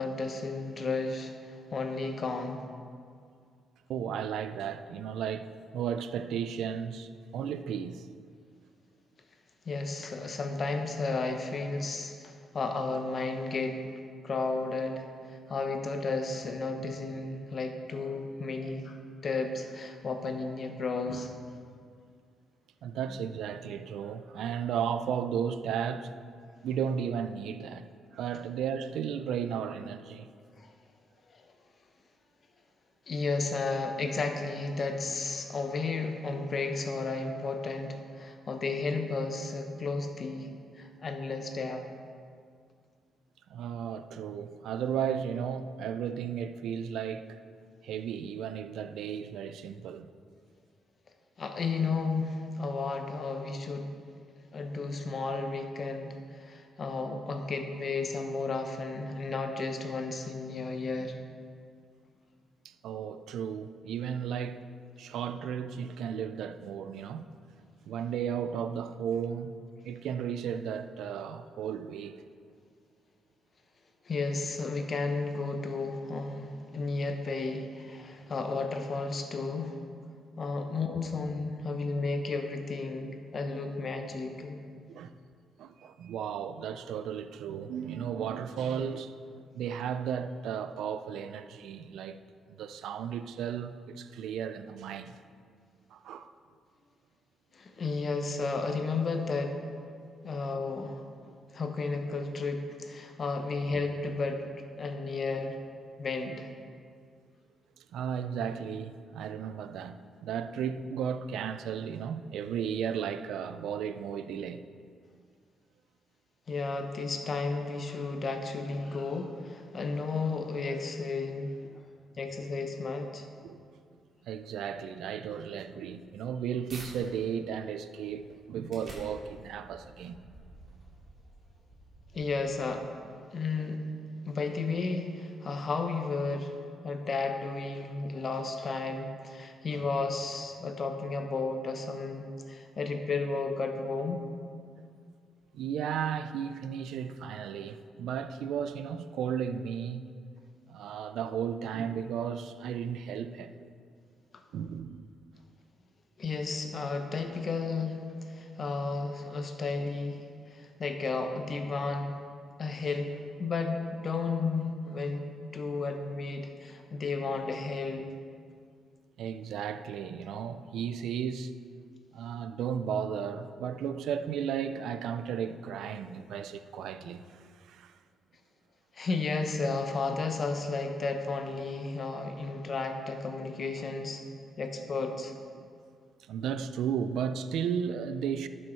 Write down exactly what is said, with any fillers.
doesn't rush, only calm. Oh, I like that. You know, like no expectations, only peace. Yes, uh, sometimes uh, I feels uh, our mind get crowded uh, without us noticing, like too many tabs open in a browse. And that's exactly true. And off of those tabs, we don't even need that. But they are still drain our energy. Yes, uh, exactly. That's a way on breaks are important, or they help us uh, close the endless tab. Ah, true. Otherwise, you know, everything it feels like heavy, even if the day is very simple. Uh, you know uh, what? Uh, we should uh, do small weekend uh, or getaways uh, more often, not just once in a year. Oh, true. Even like short trips, it can live that mood, you know. One day out of the home, it can reset that uh, whole week. Yes, we can go to um, nearby uh, waterfalls too. Uh, monsoon uh, will make everything uh, look magical. Wow, that's totally true. You know, waterfalls, they have that uh, powerful energy. Like the sound itself, it's clear in the mind. Yes, uh, I remember that uh, Hokkaido trip. Uh, we helped, but a near went. Ah, exactly. I remember that. That trip got cancelled, you know, every year like a Bollywood movie delay. Yeah, this time we should actually go. Uh, no exercise, exercise much. Exactly, I totally agree. You know, we'll fix a date and escape before work kidnap us again. Yes. Uh, mm, by the way, uh, how your uh, dad doing last time? He was uh, talking about uh, some repair work at home. Yeah, he finished it finally, but he was, you know, scolding me uh, the whole time because I didn't help him. Yes, uh, typical uh, style like uh, the one uh, help, but don't want to admit they want help. Exactly, you know, he says, uh, don't bother, but looks at me like I committed a crime if I sit quietly. Yes, uh, fathers are like that only uh, interact uh, communications experts. And that's true, but still, uh, they should.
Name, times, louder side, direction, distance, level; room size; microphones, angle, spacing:
voice 1, 0.0-2.7 9.6-13.8 14.2-19.0 19.2-21.3 30.6-30.7 31.3-31.4 33.1-41.8 51.4-53.9 54.5-61.2 74.0-79.8 80.4-84.6 97.5-99.6 100.2-101.0 101.3-104.4 104.8-105.6 106.0-106.5 116.5-121.6 122.2-123.3 132.1-132.9 133.3-133.8 134.2-136.6 136.8-144.3 154.3-154.4 156.2-162.2 162.6-165.2 165.5-168.1 178.9-184.2 184.6-185.3, left 3 dB, 45° left, 0.9 m, -33 dB
voice 2, 3.9-8.1 22.8-26.1 26.6-27.9 28.1-30.3 43.5-47.4 47.8-50.1 62.6-64.7 65.0-67.2 67.8-69.5 69.8-72.2 80.6-80.7 81.0-81.1 84.9-85.1 85.6-92.2 92.6-95.2 95.9-96.3 100.2-100.3 107.8-114.6 123.4-123.6 124.2-130.2 144.8-144.9 145.5-150.1 150.7-153.6 154.5-155.1 169.2-171.5 172.1-177.9 185.6-185.7 186.2-188.5, right 8 dB, 85° right, 0.4 m, -34 dB
sound 1, 125.9-126.9 127.4-132.7, right 2 dB, 50° right, 2.2 m, -52 dB
11.5 x 6.4 x 4.5 m
cardioid pair, 115°, 0 cm